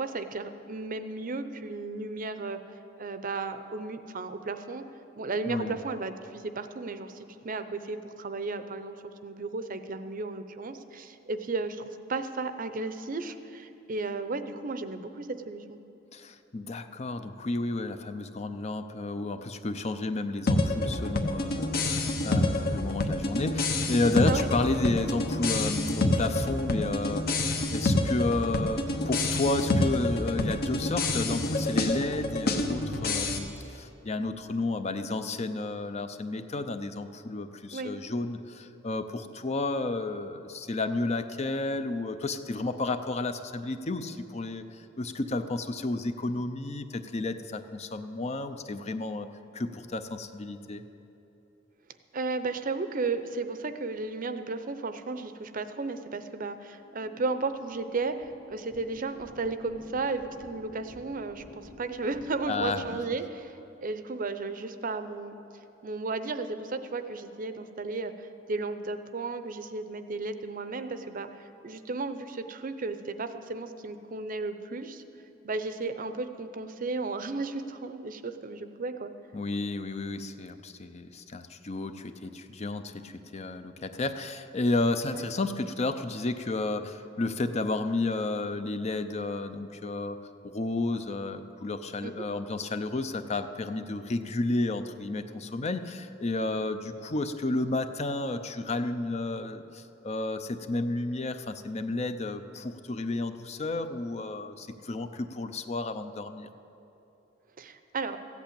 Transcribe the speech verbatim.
Moi, ça éclaire même mieux qu'une lumière, heu heu, bah, au mu enfin, au plafond. Bon, la lumière au Oui. plafond, elle va diffuser partout, mais genre si tu te mets à côté pour travailler, heu, par exemple sur ton bureau, ça éclaire mieux en l'occurrence et puis, heu, je trouve pas ça agressif et heu, ouais, du coup, moi, j'aimais beaucoup cette solution. D'accord, donc oui, oui, ouais, la fameuse grande lampe, heu, où en plus tu peux changer même les ampoules selon, heu heu, le moment de la journée et heu, d'ailleurs tu Ouais. parlais des ampoules, hem, au plafond mais heu, est-ce que, heu, pour toi, est-ce que, heu, il y a deux sortes d'ampoules? C'est les LED et heu, l'autre, hem, il y a un autre nom, ah bah, les anciennes, heu, l'ancienne méthode, hein, des ampoules, heu, plus, heu, Oui. jaunes. Heu, pour toi, heu, c'est la mieux laquelle? Ou heu, toi, c'était vraiment par rapport à la sensibilité ou si pour les est-ce que tu as pensé aussi aux économies? Peut-être les LED, ça consomme moins ou c'était vraiment, heu, que pour ta sensibilité? Heu, bah, je t'avoue que c'est pour ça que les lumières du plafond, franchement, j'y touche pas trop, mais c'est parce que, bah, heu, peu importe où j'étais, heu, c'était déjà installé comme ça et vu que c'était une location, heu, je pense pas que j'avais vraiment le droit de Ah! changer et du coup, bah, j'avais juste pas mon mon mot à dire et c'est pour ça, tu vois, que j'essayais d'installer, heu, des lampes d'appoint, que j'essayais de mettre des LED de moi-même parce que, bah, justement, vu que ce truc, heu, c'était pas forcément ce qui me convenait le plus, bah, j'essayais un peu de compenser en rajoutant des choses comme je pouvais, quoi. Oui, oui, oui, oui, c'est en plus c'était c'était un studio, tu étais étudiante et tu étais, heu, locataire et heu, c'est Ouais. intéressant parce que tout à l'heure tu disais que, heu, le fait d'avoir mis, heu, les LED, heu, donc heu, roses, heu, couleur chale Mmh mh. heu, ambiance chaleureuse, ça t'a permis de «réguler» entre guillemets ton sommeil et heu, du coup, est-ce que le matin, heu, tu rallumes, heu heu, cette même lumière, enfin ces mêmes LED, heu, pour te réveiller en douceur ou heu, c'est vraiment que pour le soir avant de dormir? Alors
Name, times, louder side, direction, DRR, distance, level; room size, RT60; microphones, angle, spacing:
voice 1, 0.0-2.6 3.0-4.8 5.2-15.8 24.2-24.5 37.7-37.9 52.1-63.5 63.8-65.4 65.8-75.0 75.4-79.1 85.1-85.2 92.0-92.1 107.6-108.2, right 3 dB, 45° right, 10 dB, 0.6 m, -34 dB
voice 2, 5.5-5.8 16.1-49.3 49.5-50.8 62.5-62.8 79.3-90.2 90.4-106.5, left 2 dB, 35° left, 9 dB, 0.5 m, -32 dB
sound 1, 20.5-33.4, left 2 dB, 55° left, 1.0 m, -28 dB
sound 2, 56.8-63.1, left 1 dB, 80° left, 2.7 m, -50 dB
14.5 x 8.3 x 8.7 m, 3.0 s
head